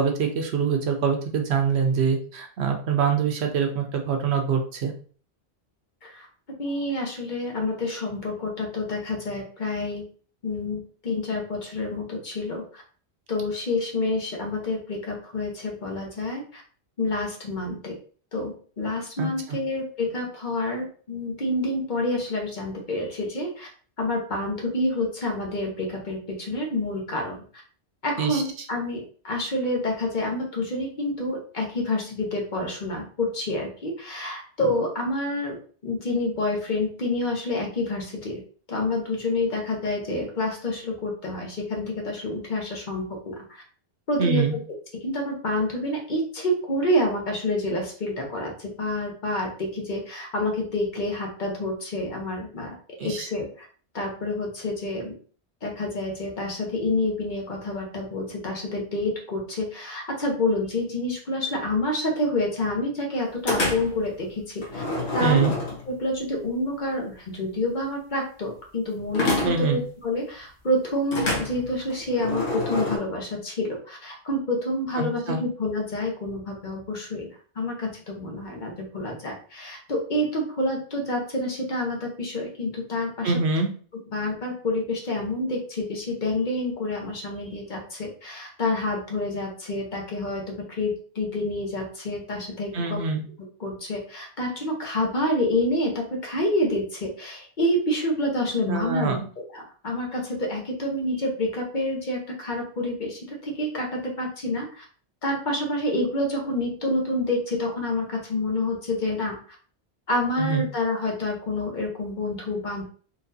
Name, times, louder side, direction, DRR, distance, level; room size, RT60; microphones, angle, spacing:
voice 1, 0.0-4.9 19.2-19.3 28.2-28.4 44.2-44.6 53.0-53.3 65.2-65.5 69.4-69.8 75.0-75.4 83.2-83.7 92.7-93.2 98.7-99.3 110.4-110.6, right 6 dB, 80° right, 4 dB, 0.9 m, -24 dB
voice 2, 6.6-10.0 10.4-12.8 13.3-16.6 17.0-18.0 18.3-23.7 24.0-27.4 28.0-35.6 35.8-38.4 38.7-43.6 44.1-44.4 44.9-52.7 53.0-53.7 53.9-55.2 55.6-64.8 65.1-65.5 65.9-77.3 77.5-83.3 84.1-93.0 93.6-99.2 99.5-104.8 105.2-109.4 110.1-112.8, left 1 dB, 50° left, 0 dB, 1.0 m, -28 dB
sound 1, 63.5-64.0 64.6-66.1 69.1-69.8 71.1-73.0, left 2 dB, 80° left, 1.3 m, -27 dB
4.0 x 2.6 x 2.6 m, 0.43 s
omnidirectional pair, 1.1 m